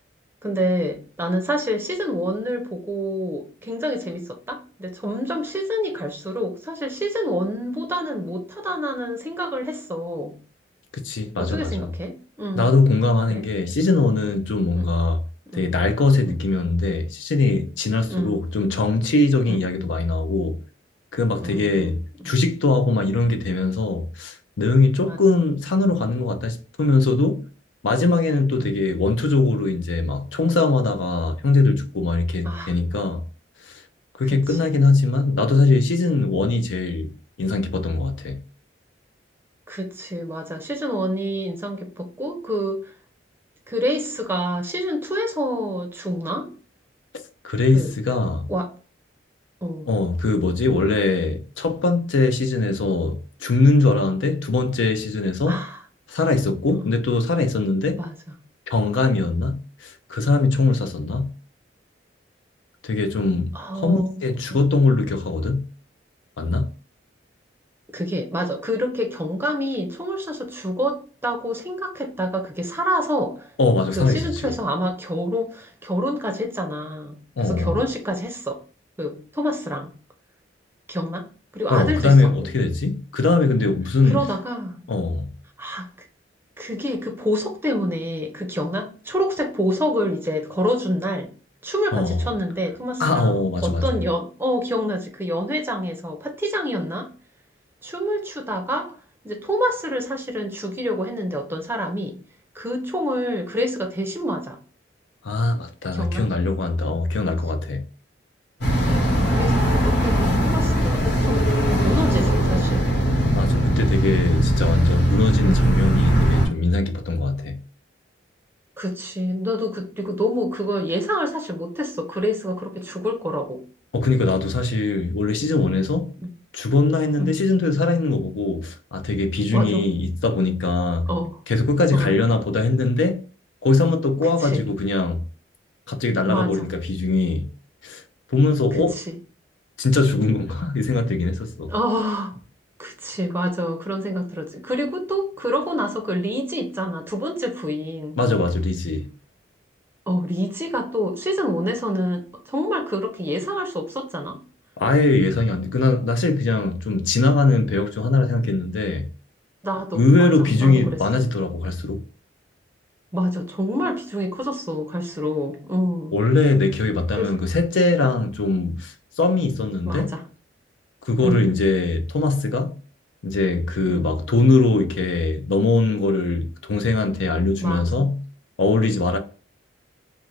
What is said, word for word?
근데 나는 사실 시즌 원을 보고 굉장히 재밌었다? 근데 점점 시즌이 갈수록 사실 시즌 원보다는 못하다는 생각을 했어. 그치, 맞아, 어떻게 맞아. 생각해? 응, 나도 공감하는 게 시즌 일은 좀 응, 뭔가 되게 응, 날 것의 느낌이었는데 시즌이 응, 지날수록 좀 정치적인 응, 이야기도 많이 나오고 그 막 응, 되게 주식도 하고 막 이런 게 되면서 내용이 맞아. 조금 산으로 가는 것 같다 싶으면서도 마지막에는 또 되게 원초적으로 이제 막 총싸움 하다가 형제들 죽고 막 이렇게 아, 되니까 그렇게 그치. 끝나긴 하지만 나도 사실 시즌 일이 제일 인상 깊었던 것 같아. 그치, 맞아. 시즌 원이 인상 깊었고, 그, 그레이스가 시즌 투에서 죽나? 그, 그레이스가 와, 어, 어, 그 뭐지? 원래 첫 번째 시즌에서 죽는 줄 알았는데 두 번째 시즌에서 아, 살아 있었고, 어, 근데 또 살아 있었는데 맞아. 병감이었나? 그 사람이 총을 쐈었나? 되게 좀 어, 허무하게 죽었던 걸로 기억하거든? 맞나? 그게, 맞아. 그렇게 경감이 총을 쏴서 죽었다고 생각했다가 그게 살아서 어, 맞아. 그 살아 시즌 있었지. 투에서 아마 결혼, 결혼까지 했잖아. 어, 그래서 어. 결혼식까지 했어. 그 토마스랑. 기억나? 그리고 어, 그 아들도 다음에 어떻게 있었고. 됐지? 그 다음에 근데 무슨, 그러다가, 어, 아, 그, 그게 그 보석 때문에 그 기억나? 초록색 보석을 이제 걸어준 날 춤을 같이 어. 췄는데 아, 어, 토마스랑 맞아, 맞아. 어떤 연, 어, 기억나지? 그 연회장에서 파티장이었나? 춤을 추다가 이제 토마스를 사실은 죽이려고 했는데 어떤 사람이 그 총을 그레이스가 대신 맞아. 아, 맞다. 나 기억나? 기억나려고 한다. 어, 기억날 것 같아. 그래서 그렇게 돼서 토마스가 엄청 무너지죠, 사실. 맞아. 그때 되게 진짜 완전 무너지는 장면이 되게 좀 인상 깊었던 것 같아. 그치. 나도 그, 그리고 너무 그걸 예상을 사실 못했어. 그레이스가 그렇게 죽을 거라고. 어, 그니까 나도 사실 원래 시즌 일에서 응, 죽었나 했는데 응. 시즌 이에서 살아있는 거 보고 아, 되게 비중이 맞아. 있다 보니까 어, 계속 끝까지 어, 가려나 보다 했는데 거기서 한 번 또 꼬아가지고 그치. 그냥 갑자기 날아가 맞아. 버리니까 비중이 보면서 어? 그치. 진짜 죽은 건가? 이 생각 들긴 했었어. 아, 그치. 맞아. 그런 생각 들었지. 그리고 또 그러고 나서 그 리지 있잖아. 두 번째 부인. 맞아, 맞아, 리지. 어, 리지가 또 시즌 원에서는 정말 그렇게 예상할 수 없었잖아. 아예 예상이 안 돼. 그, 나, 나 사실 그냥 좀 지나가는 배역 중 하나라 생각했는데 나도. 의외로 맞아. 나도 비중이 그랬어. 많아지더라고, 갈수록. 맞아. 정말 비중이 커졌어. 갈수록. 응. 원래 내 기억이 맞다면 그래서, 그 셋째랑 좀 썸이 있었는데 맞아. 그거를 응, 이제 토마스가 이제 그 응. 막 돈으로 이렇게 넘어온 거를 동생한테 맞아. 알려주면서 어울리지 마라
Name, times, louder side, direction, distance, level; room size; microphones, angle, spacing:
voice 1, 0.4-10.4 11.4-12.7 13.3-13.4 14.7-14.9 15.5-15.7 16.3-16.4 18.1-18.5 19.5-19.6 21.4-22.0 22.2-22.3 25.0-25.2 28.6-28.8 32.4-32.7 34.2-34.8 36.4-36.5 39.7-42.8 43.7-46.5 47.7-47.9 48.5-48.7 49.6-49.9 55.5-55.8 56.7-56.9 58.0-58.1 63.5-64.1 64.5-64.6 67.9-73.5 73.9-78.6 79.0-79.9 80.9-82.3 84.0-84.8 85.6-85.9 86.6-91.3 91.6-97.1 97.8-99.0 99.2-102.2 102.5-104.6 105.9-106.3 108.9-112.9 115.4-115.6 118.8-123.6 126.2-126.3 127.2-127.4 129.5-129.9 131.1-131.4 132.0-132.2 134.4-134.6 136.3-136.7 138.7-139.2 141.7-142.4 142.8-148.2 150.1-154.4 159.6-161.0 163.1-166.2 167.2-167.3 169.8-170.2 171.2-171.5 173.8-174.2 177.6-178.1, equal, 10° right, 0.5 m, -27 dB
voice 2, 11.0-11.9 12.5-15.2 15.5-20.6 21.1-27.4 27.8-33.2 33.7-33.8 34.2-38.4 47.4-48.5 49.9-55.6 56.1-58.0 58.7-61.3 62.8-65.7 66.4-66.7 73.6-74.5 77.4-77.8 81.7-84.3 84.9-85.3 91.9-92.2 93.0-93.8 105.2-107.9 113.3-117.6 123.9-126.1 126.5-131.1 131.5-133.2 133.6-135.2 135.9-137.5 137.8-138.0 138.3-139.0 139.8-141.7 148.2-149.1 154.8-159.1 159.9-162.0 166.1-170.1 171.1-172.8 173.2-178.3 178.6-179.2, left 3 dB, 90° left, 0.5 m, -21 dB
sound 1, 108.6-116.5, right 1 dB, 65° left, 1.0 m, -20 dB
2.5 x 2.4 x 3.1 m
head